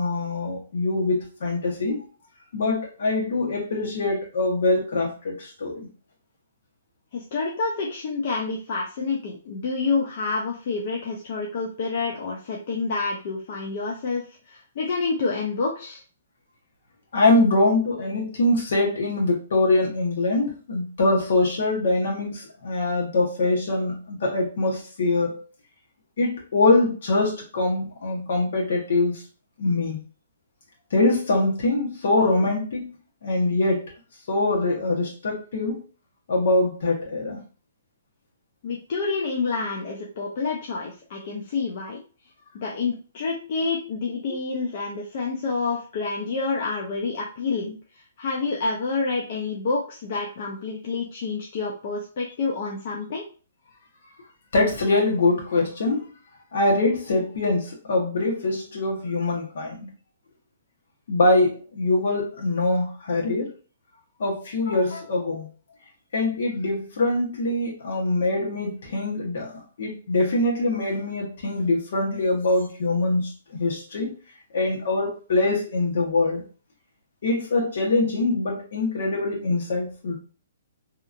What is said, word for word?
uh, you with fantasy, but I do appreciate a well crafted story. Historical fiction can be fascinating. Do you have a favorite historical period or setting that you find yourself returning to in books? I'm drawn to anything set in Victorian England. The social dynamics, uh, the fashion, the atmosphere, it all just com- uh, competitive me. There is something so romantic and yet so re- restrictive about that era. Victorian England is a popular choice. I can see why. The intricate details and the sense of grandeur are very appealing. Have you ever read any books that completely changed your perspective on something? That's really good question. I read *Sapiens: A Brief History of Humankind* by Yuval Noah Harari a few years ago, and it differently uh, made me think. It definitely made me think differently about human s- history and our place in the world. It's a challenging but incredibly insightful.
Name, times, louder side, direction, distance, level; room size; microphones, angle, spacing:
voice 1, 0.0-2.0 2.5-5.9 17.1-25.4 26.2-29.2 29.6-30.0 30.9-32.9 33.2-33.8 34.3-35.8 36.3-37.4 54.5-56.1 56.5-59.9 61.1-63.5 64.2-65.5 66.1-69.5 69.8-74.2 74.5-76.4 77.2-80.2, left 2 dB, 55° left, 0.9 m, -23 dB
voice 2, 7.1-16.0 38.6-42.0 42.5-47.8 48.2-53.3, left 4 dB, 40° left, 0.5 m, -28 dB
2.8 x 2.4 x 2.5 m
hypercardioid pair, 175°, 0 cm